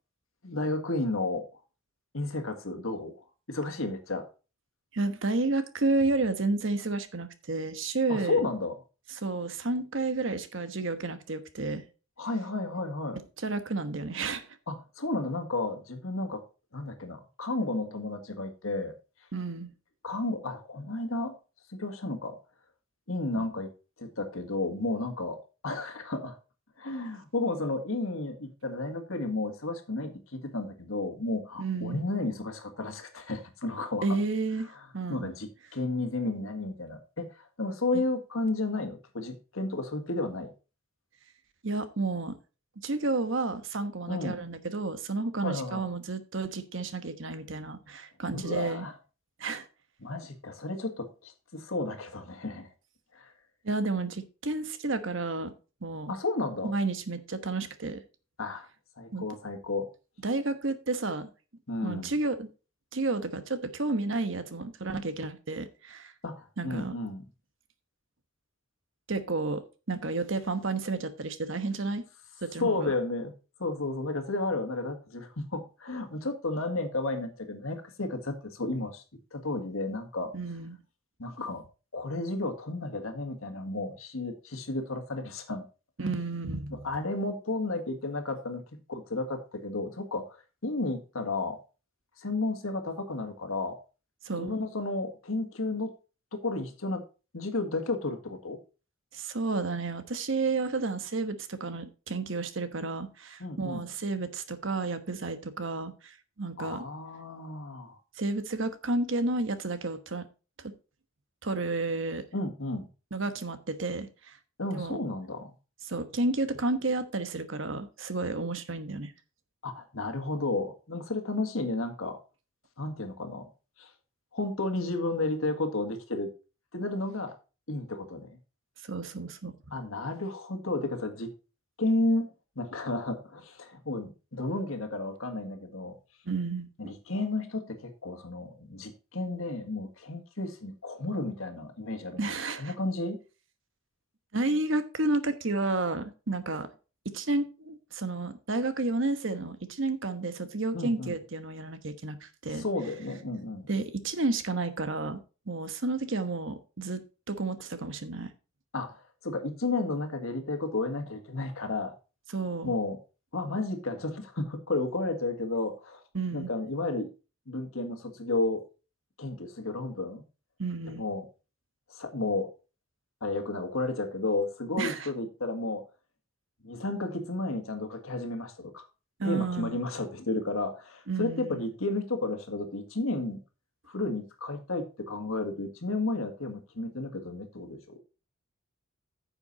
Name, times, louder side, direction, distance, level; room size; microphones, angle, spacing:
voice 1, 0.4-1.4 2.1-4.3 8.1-8.7 12.2-13.2 14.7-16.4 16.7-18.9 20.0-21.3 21.7-22.4 23.1-23.7 24.0-26.4 26.8-34.2 35.1-40.5 44.1-44.4 45.4-45.9 48.3-49.0 50.0-52.7 53.1-53.3 56.1-56.7 58.4-58.7 59.0-59.9 61.7-62.1 66.2-67.2 72.6-73.3 73.6-79.0 79.3-80.3 81.2-81.6 81.9-85.7 86.7-91.6 92.2-93.8 94.3-95.9 96.3-97.0 97.3-98.6 103.4-103.8 106.6-108.0 112.3-112.9 114.6-115.5 119.6-122.2 122.8-123.4 123.8-123.9 124.3-126.3 126.7-127.4 127.7-128.3 129.7-131.3 131.8-132.3 132.6-135.9 136.8-143.2 150.7-151.2 152.5-153.7 158.7-161.9 162.6-163.0 163.3-166.0 166.3-167.1 167.5-168.6 169.2-170.2 170.9-171.3 171.9-172.5 173.2-175.8 176.6-178.8 179.2-183.4 183.9-188.0, left 2 dB, 75° left, 1.8 m, -32 dB
voice 2, 4.9-8.4 9.2-11.8 13.4-14.4 19.3-19.7 23.3-23.5 31.6-32.0 34.0-34.7 34.9-35.3 37.9-38.0 41.6-42.4 42.8-48.9 49.4-49.7 53.6-55.5 55.8-56.1 56.6-58.0 59.1-59.3 60.2-61.3 61.8-62.5 62.9-66.1 66.6-67.0 69.1-69.6 69.9-72.0 72.4-72.9 80.3-80.8 86.0-86.9 94.2-94.6 99.1-106.8 108.2-110.2 110.6-110.7 111.4-112.3 113.1-114.4 114.7-115.0 115.8-119.1 128.8-129.7 136.3-136.9 142.2-142.7 144.3-146.7 147.0-152.6 153.7-155.2 155.5-158.3 162.3-162.7 166.1-166.5 170.6-171.0 174.8-175.0 179.2-179.8 181.1-181.6, right 3 dB, 60° right, 1.2 m, -31 dB
9.7 x 7.1 x 4.0 m
head